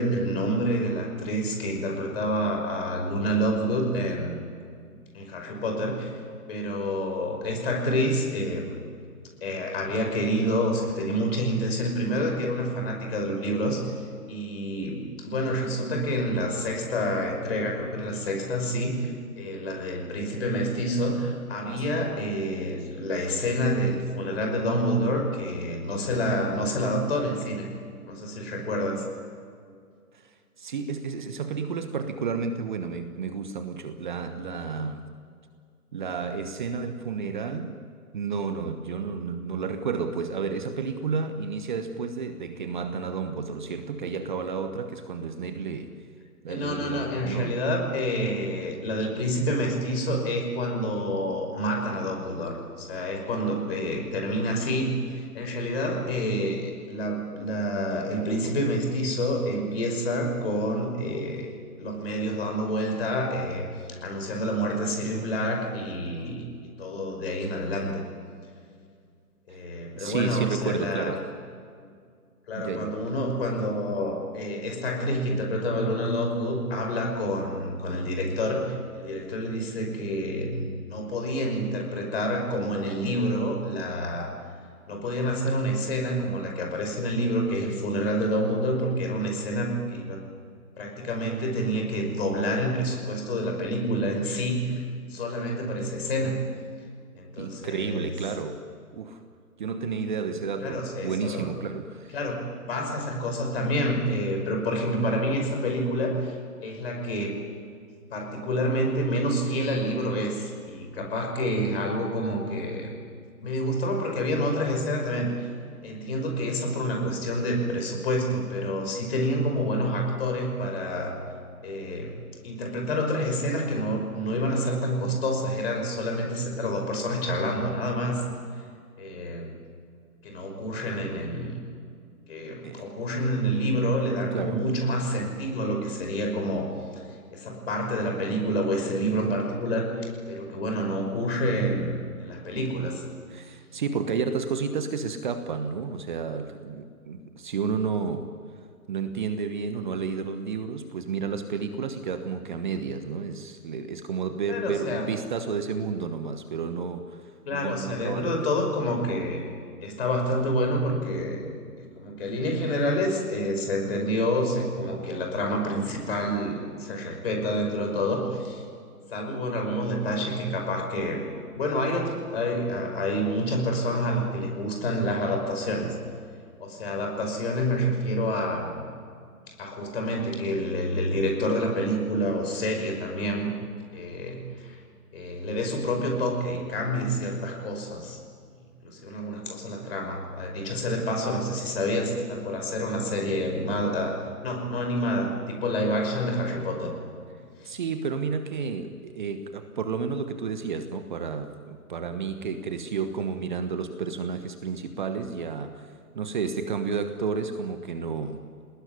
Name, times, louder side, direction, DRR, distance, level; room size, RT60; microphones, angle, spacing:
voice 1, 0.0-4.4 5.1-6.1 6.5-8.8 9.4-13.9 14.2-27.7 28.1-29.0 46.5-61.5 61.8-66.4 66.8-68.0 69.5-71.2 72.5-84.3 84.9-90.2 90.8-94.8 95.1-96.4 97.2-98.1 100.6-101.5 102.1-106.3 106.6-107.4 108.1-112.9 113.4-115.3 115.8-121.2 121.6-122.2 122.4-128.2 129.0-129.6 130.2-131.7 132.3-136.7 137.3-143.0 154.5-155.1 157.5-159.5 159.8-161.4 162.0-168.6 169.1-171.2 171.5-176.0 176.6-178.8 179.6-183.5 183.9-184.8 185.1-188.2 188.8-197.0, equal, 40° left, 2 dB, 5.7 m, -28 dB
voice 2, 21.6-22.0 30.1-35.1 35.9-37.8 38.1-45.9 46.4-47.6 69.5-69.6 69.9-71.3 72.5-73.1 97.4-98.6 98.9-99.2 99.6-102.2 132.6-132.9 134.3-134.7 143.3-148.3 148.9-158.5 197.6-208.4, right 5 dB, 30° right, 8 dB, 1.2 m, -31 dB
29.5 x 19.5 x 9.8 m, 2.2 s
figure-of-eight pair, 140°, 46 cm